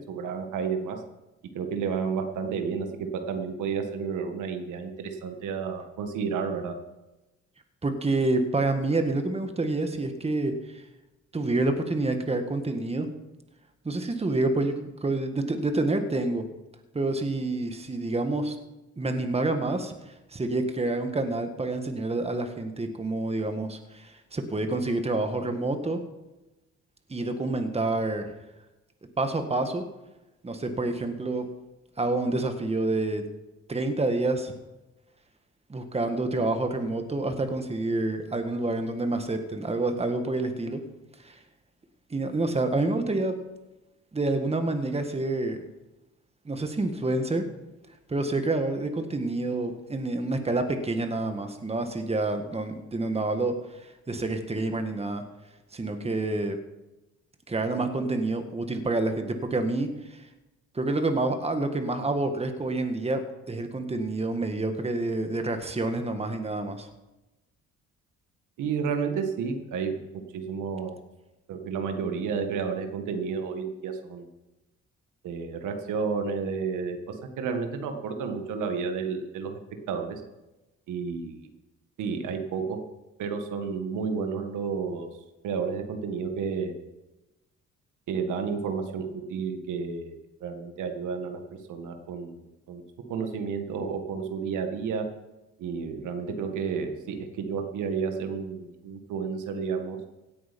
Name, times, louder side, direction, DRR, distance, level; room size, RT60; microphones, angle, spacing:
voice 1, 0.1-1.0 1.5-6.7 68.6-70.0 70.3-71.0 71.5-74.3 75.2-79.6 79.9-80.2 80.9-81.4 82.0-82.8 83.2-85.1 85.4-86.8 88.1-91.4 91.7-92.8 93.1-95.0 95.6-100.0, right 5 dB, 85° right, 6 dB, 1.8 m, -31 dB
voice 2, 7.8-10.8 11.3-13.1 13.8-16.5 16.9-18.6 19.0-19.9 20.3-26.0 27.1-28.3 29.2-29.8 30.4-31.5 32.0-33.2 33.7-34.5 35.7-40.8 41.2-41.4 42.1-43.4 44.1-45.6 46.4-47.5 48.1-55.2 55.7-56.6 57.5-60.2 60.7-63.2 63.5-66.9, right 2 dB, 20° right, 7 dB, 1.7 m, -28 dB
17.0 x 8.8 x 5.4 m, 1.0 s
cardioid pair, 90°, 30 cm